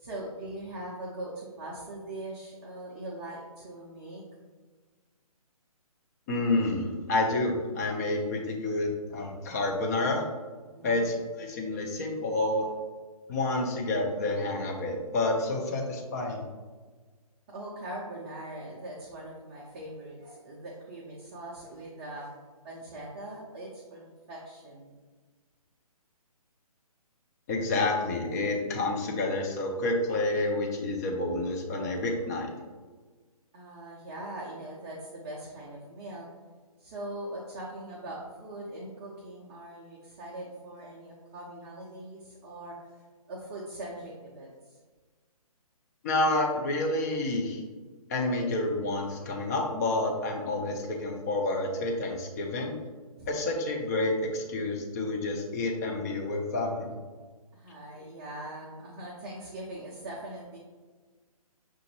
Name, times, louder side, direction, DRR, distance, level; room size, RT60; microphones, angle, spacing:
voice 1, 0.0-4.2 10.7-11.1 17.5-22.4 22.6-25.0 33.5-36.3 36.8-44.8 53.2-53.3 57.5-60.6, right 1 dB, 20° right, -5 dB, 0.5 m, -41 dB
voice 2, 6.3-10.2 10.8-12.7 13.3-16.4 27.5-32.5 46.0-47.6 48.1-52.8 53.3-57.0, left 2 dB, 25° left, 1 dB, 0.6 m, -29 dB
5.7 x 2.5 x 2.8 m, 1.4 s
figure-of-eight pair, 140°, 19 cm